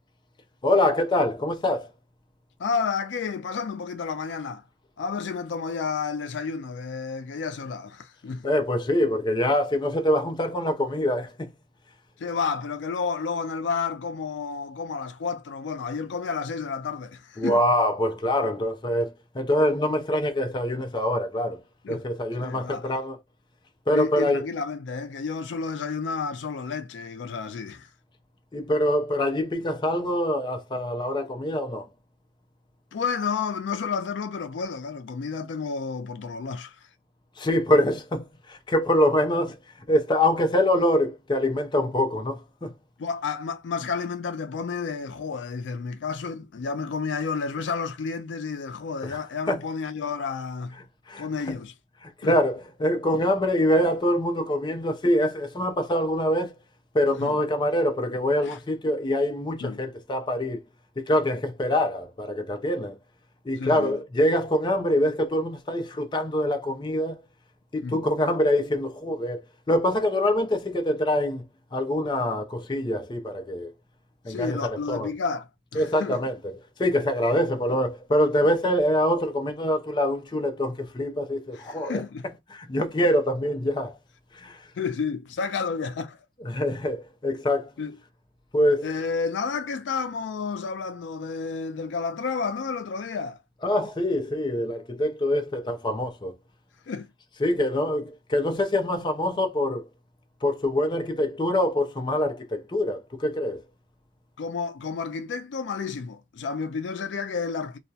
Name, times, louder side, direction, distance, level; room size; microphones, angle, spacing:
voice 1, 0.6-1.9 8.4-11.5 17.4-21.6 21.9-23.2 23.9-24.5 28.5-31.9 37.4-42.7 49.0-49.2 49.5-49.6 51.1-51.6 52.0-56.6 56.9-60.6 61.0-63.0 63.4-67.2 67.7-69.4 69.7-71.5 71.7-73.7 74.2-75.1 75.7-82.0 82.5-84.0 84.3-84.7 86.4-87.7 88.5-88.9 93.6-96.3 97.4-99.9 100.4-103.6, left 1 dB, 25° left, 0.4 m, -25 dB
voice 2, 2.6-4.6 5.0-8.5 12.2-17.6 21.8-22.0 22.4-22.9 23.9-27.9 32.9-36.8 43.0-50.8 51.2-51.7 52.2-52.4 57.2-57.4 58.4-58.6 59.6-59.8 63.6-64.0 67.8-68.0 74.3-76.2 81.5-82.3 84.8-86.2 87.8-87.9 88.8-93.4 96.9-97.1 104.4-107.8, left 5 dB, 85° left, 0.4 m, -31 dB
2.3 x 2.1 x 2.7 m
head